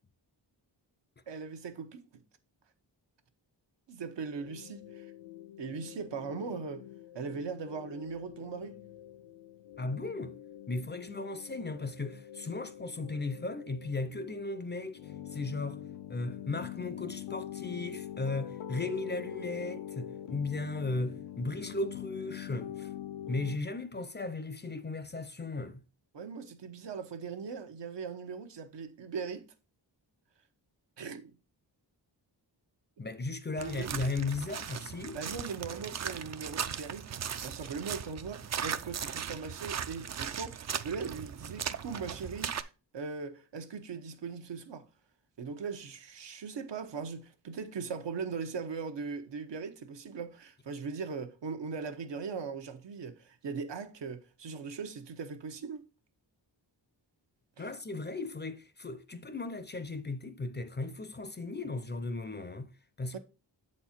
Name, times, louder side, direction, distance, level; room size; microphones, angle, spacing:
voice 1, 1.3-2.2 3.9-5.1 5.6-6.9 7.1-8.8 26.1-29.5 31.0-31.3 33.5-34.1 35.1-37.1 37.4-44.9 45.4-55.9 57.6-57.7 63.1-63.2, right 5 dB, 80° right, 1.0 m, -39 dB
sound 1, 4.3-23.6, left 11 dB, 85° left, 0.6 m, -44 dB
voice 2, 9.8-10.4 10.7-22.9 23.3-25.8 33.0-35.2 57.6-62.7 63.0-63.2, left 3 dB, 25° left, 0.5 m, -36 dB
sound 2, 33.6-42.6, right 8 dB, 40° right, 0.4 m, -38 dB
7.5 x 4.4 x 4.3 m
wide cardioid pair, 120°, 43 cm